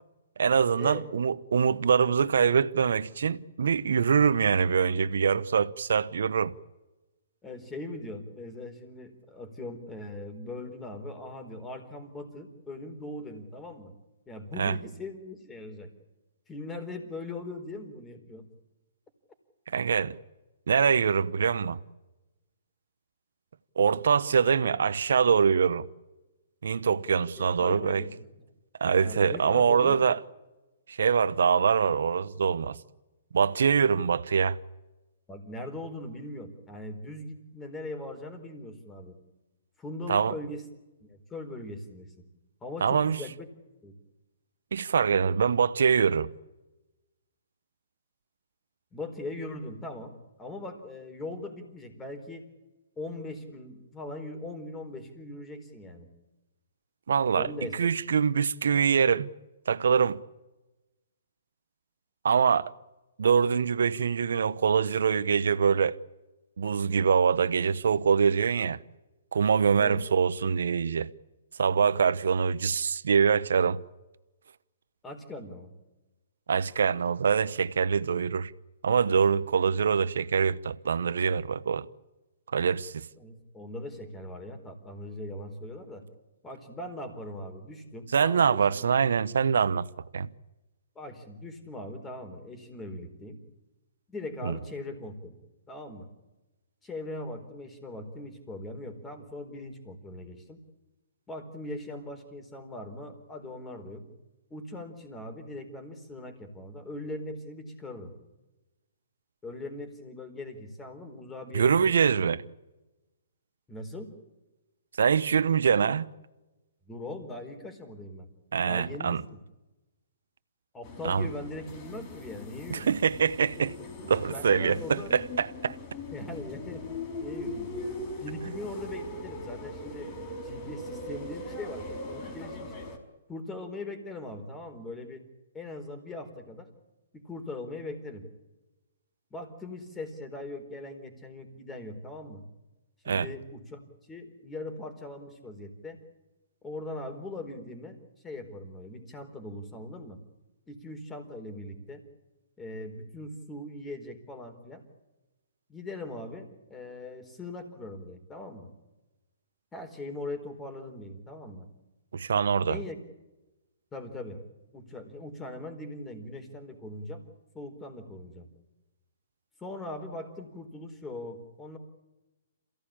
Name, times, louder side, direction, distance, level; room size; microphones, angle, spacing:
voice 1, 0.4-6.5 14.6-14.8 19.7-20.2 20.7-21.8 23.8-25.9 26.6-28.0 28.8-30.2 30.9-32.8 33.3-34.6 40.1-40.3 42.8-43.2 44.7-46.3 57.1-59.3 59.7-60.2 62.2-62.7 63.2-66.0 66.6-68.8 69.3-71.1 71.6-73.8 76.5-78.5 78.8-81.9 82.5-83.1 88.1-89.9 90.1-90.3 94.4-94.6 111.5-112.4 115.0-116.1 118.5-119.2 121.0-121.3 122.7-123.8 124.0-125.8 143.1-143.3 162.1-162.8, right 6 dB, 70° right, 1.0 m, -24 dB
voice 2, 7.4-13.9 14.3-15.9 16.5-18.5 27.4-28.1 29.0-30.0 35.3-39.1 39.8-40.6 41.0-42.2 42.6-43.3 43.8-44.0 48.9-50.1 50.4-52.5 53.0-56.1 57.3-57.7 69.8-70.0 75.0-75.7 83.2-86.0 86.4-88.9 91.0-93.4 94.1-95.4 95.7-96.1 96.8-100.6 101.3-104.1 104.5-108.1 109.4-112.0 113.7-114.1 116.9-118.3 118.7-119.4 120.7-122.9 124.3-125.1 126.1-126.9 127.2-127.7 128.2-130.1 130.4-132.7 133.3-135.2 135.5-136.7 137.1-138.3 139.3-142.4 143.0-143.8 144.1-146.0 146.6-148.0 148.2-150.2 150.7-152.0 152.6-154.8 155.7-158.7 159.7-161.7 162.7-163.0 163.9-164.4 164.7-167.2 167.5-168.5 169.6-171.8, left 2 dB, 15° left, 4.2 m, -40 dB
sound 1, 120.8-133.0, left 2 dB, 35° left, 5.1 m, -40 dB
27.5 x 16.5 x 8.7 m
hypercardioid pair, 130°, 0 cm